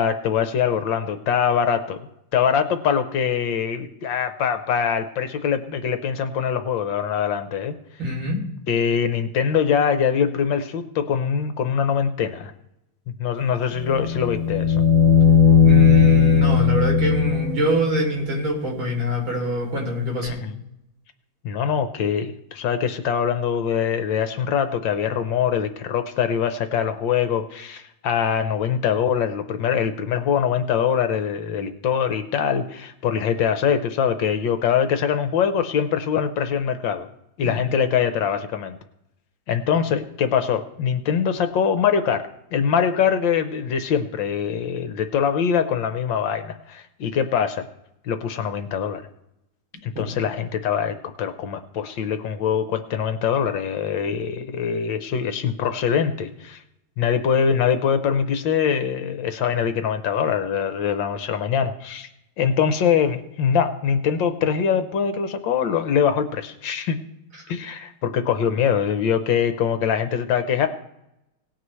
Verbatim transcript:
te voy a decir algo, Orlando, está barato. Está barato para lo que, para el precio que le, que le piensan poner los juegos de ahora en adelante, ¿eh? Ujú. Que Nintendo ya, ya dio el primer susto con, un- con una noventena. No, no sé si lo, si lo viste eso. Mm, no, la verdad que mm, yo de Nintendo poco y nada, pero cuéntame, ¿qué pasó? Ujú. No, no, que tú sabes que se estaba hablando de, de hace un rato, que había rumores de que Rockstar iba a sacar los juegos a noventa dólares, lo primer- el primer juego a noventa dólares de, de la historia y tal, por el G T A seis, tú sabes que ellos cada vez que sacan un juego siempre suben el precio del mercado y la gente le cae atrás, básicamente. Entonces, ¿qué pasó? Nintendo sacó Mario Kart, el Mario Kart de, de siempre, eh, de toda la vida con la misma vaina. ¿Y qué pasa? Lo puso a noventa dólares. Entonces la gente estaba, eh, pero ¿cómo es posible que un juego cueste noventa dólares? Eh, eh, eso es improcedente. Nadie puede, nadie puede permitirse esa vaina de que noventa dólares de, de la noche a la mañana. Entonces, nada, Nintendo tres días después de que lo sacó, lo- le bajó el precio. Porque cogió miedo, vio que como que la gente se estaba quejando.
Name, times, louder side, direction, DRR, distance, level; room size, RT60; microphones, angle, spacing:
voice 1, 0.0-2.0 2.3-7.7 8.7-12.5 13.2-14.8 20.2-20.6 21.4-37.1 37.4-38.8 39.5-42.2 42.5-47.6 48.0-49.0 49.8-56.6 57.0-62.1 62.4-67.0 67.5-70.7, left 7 dB, 70° left, 8 dB, 1.5 m, -23 dB
voice 2, 8.0-8.4 15.6-20.4 37.4-37.6, equal, 70° right, -1 dB, 4.0 m, -24 dB
sound 1, 13.8-17.9 20.3-20.4, left 6 dB, 30° left, 3.0 m, -16 dB
18.0 x 8.9 x 3.2 m, 0.82 s
omnidirectional pair, 2.3 m